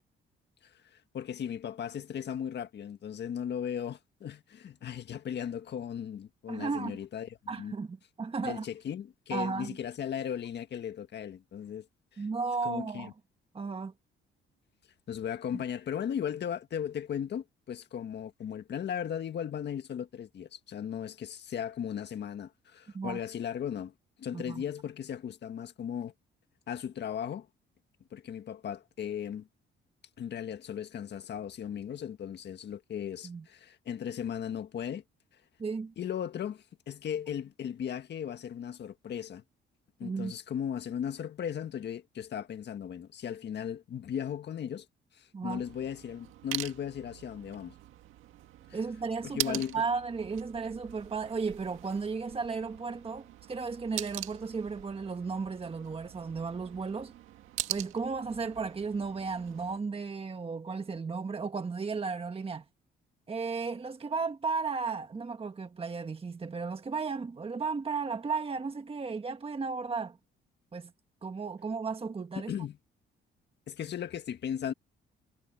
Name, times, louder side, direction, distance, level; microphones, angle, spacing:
voice 1, 0.6-7.7 8.4-11.9 12.1-12.2 12.6-13.1 15.1-26.1 26.7-27.5 28.1-29.5 30.2-35.0 36.0-39.4 40.0-44.9 45.1-47.7 48.7-48.8 49.2-49.8 72.4-72.8 73.7-74.7, left 9 dB, 60° left, 1.7 m, -37 dB
voice 2, 6.5-7.0 7.5-8.6 9.3-9.8 12.2-13.1 13.5-13.9 15.5-15.6 22.9-23.2 24.3-24.6 33.2-33.4 35.6-35.9 40.0-40.3 45.3-45.6 48.7-57.1 57.7-62.6 63.3-70.2 70.7-70.9 71.2-72.5, right 4 dB, 30° right, 1.4 m, -34 dB
sound 1, 45.5-59.8, right 14 dB, 90° right, 1.9 m, -43 dB
cardioid pair, 90°, 20 cm